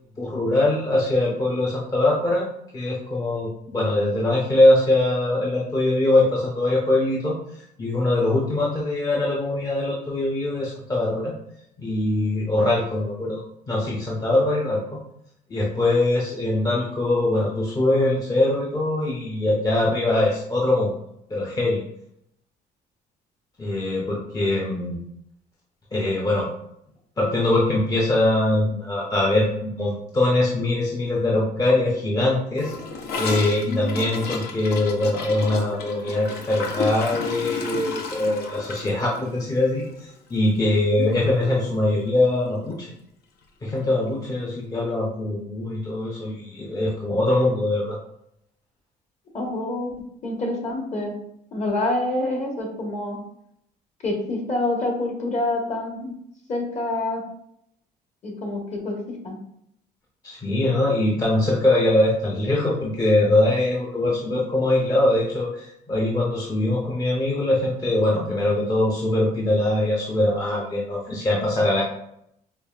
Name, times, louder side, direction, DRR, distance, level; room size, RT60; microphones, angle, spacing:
voice 1, 0.2-2.5 2.7-7.4 7.8-11.3 11.8-13.4 13.7-15.0 15.5-21.0 21.3-21.8 23.6-25.0 25.9-26.5 27.2-32.7 33.2-42.9 43.6-48.0 60.2-71.8, left 1 dB, 20° left, -3 dB, 0.6 m, -22 dB
Gurgling / Toilet flush, 32.6-40.8 41.1-41.2 41.5-42.0 42.2-42.3 42.6-42.7 43.7-43.8, left 4 dB, 70° left, 0.7 m, -33 dB
voice 2, 33.7-34.0 41.0-41.1 49.3-49.9 50.2-51.1 51.5-53.2 54.0-56.1 56.5-57.2 58.2-59.4, left 2 dB, 40° left, 1 dB, 1.1 m, -27 dB
5.1 x 2.4 x 2.3 m, 0.74 s
cardioid pair, 110°, 17 cm